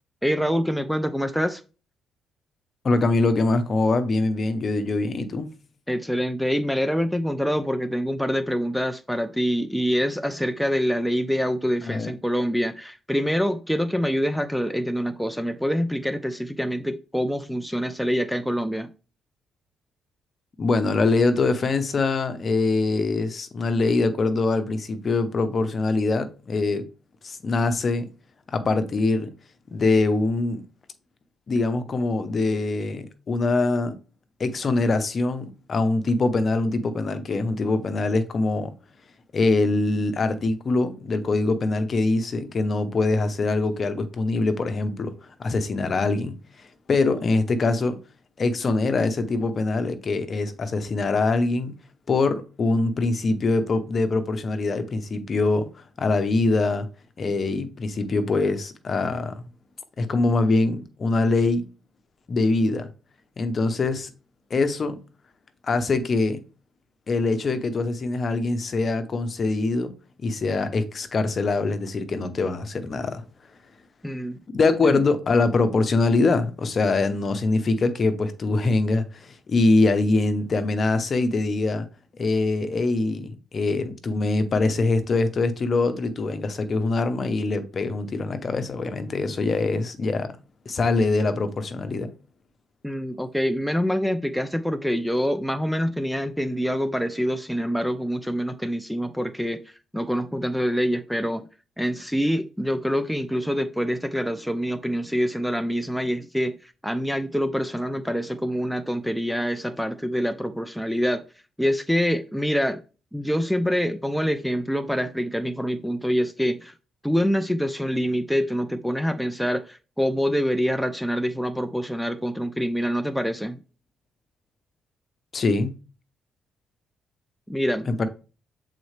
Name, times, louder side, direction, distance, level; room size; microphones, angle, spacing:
voice 1, 0.2-1.6 5.9-18.9 74.0-74.4 74.8-75.0 92.8-99.6 99.9-101.4 101.8-111.2 111.6-112.8 113.1-116.7 117.0-123.6 127.5-127.9, equal, ahead, 0.5 m, -25 dB
voice 2, 2.8-5.5 11.8-12.1 20.6-26.8 27.2-28.1 28.5-29.3 29.7-30.6 31.5-33.9 34.4-38.7 39.3-45.1 45.4-46.3 46.9-48.0 48.4-51.7 52.1-55.7 56.0-56.9 57.2-59.4 60.0-61.6 62.3-62.9 63.4-64.1 64.5-65.0 65.6-66.4 67.1-69.9 70.2-73.2 74.5-81.8 82.2-90.4 90.6-92.1 125.3-125.7 127.9-128.0, left 3 dB, 45° left, 0.9 m, -23 dB
7.7 x 4.1 x 3.3 m
cardioid pair, 90°, 0 cm